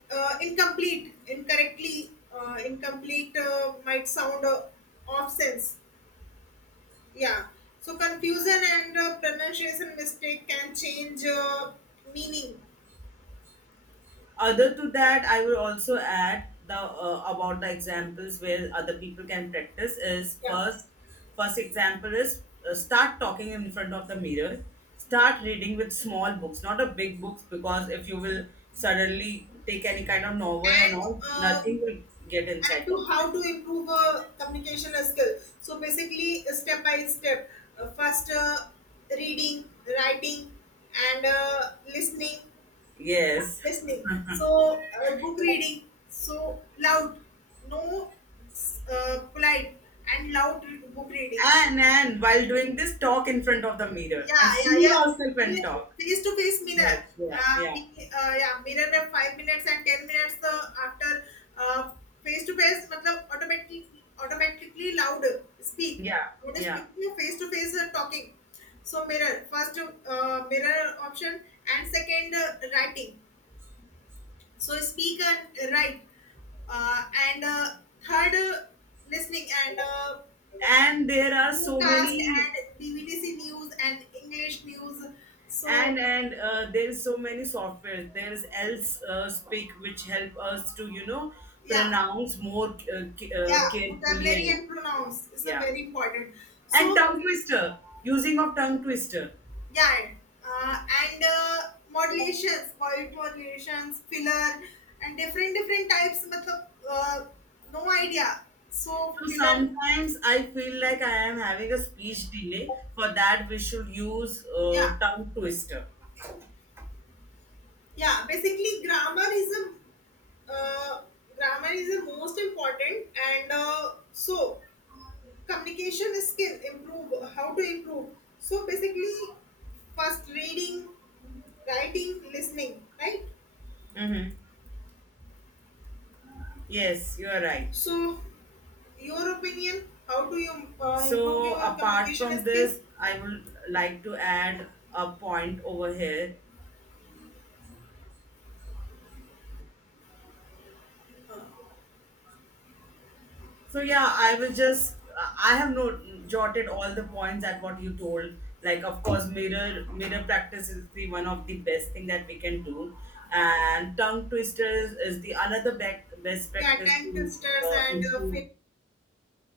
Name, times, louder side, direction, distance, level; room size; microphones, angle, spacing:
voice 1, 0.1-2.1 2.3-4.6 5.1-5.6 7.2-7.5 7.9-11.7 12.1-12.5 20.4-20.6 30.6-31.0 31.2-31.6 32.6-35.4 35.6-38.6 39.1-40.5 40.9-42.4 43.6-45.8 46.2-47.1 47.7-48.1 48.9-49.7 50.1-51.4 54.3-55.0 55.4-55.6 56.0-57.0 57.3-61.2 61.6-61.9 62.2-63.8 64.2-65.4 65.8-66.0 66.4-66.6 67.0-68.3 68.9-71.4 71.7-73.1 74.6-75.9 76.7-77.7 78.0-78.6 79.1-80.2 80.5-80.7 81.5-85.1 85.6-85.9 91.7-91.9 93.5-95.1 95.4-96.3 96.8-97.0 99.7-100.1 100.4-104.7 105.0-107.2 107.7-108.4 108.9-109.6 114.7-114.9 118.0-119.7 120.5-121.0 121.4-124.5 125.5-128.1 128.5-129.3 130.0-130.9 131.7-133.2 137.7-138.2 139.0-139.8 140.1-142.7 151.3-151.5 163.2-163.3 166.6-168.4, left 2 dB, 40° left, 0.6 m, -28 dB
voice 2, 14.4-16.4 16.7-20.7 21.4-22.3 22.6-24.6 25.1-28.4 28.8-32.0 32.2-32.8 43.0-43.5 44.0-44.4 51.4-55.8 56.8-57.8 66.0-66.3 66.6-66.8 80.6-82.4 85.6-94.5 95.4-95.7 96.7-99.3 109.2-112.7 113.0-115.8 116.2-116.4 125.0-125.1 131.3-131.4 133.9-134.3 136.3-137.6 141.1-142.7 143.0-146.3 147.2-147.3 151.6-151.7 153.7-158.3 158.6-162.9 163.3-167.3 167.6-168.4, right 1 dB, 15° right, 0.5 m, -27 dB
4.5 x 2.7 x 2.4 m
head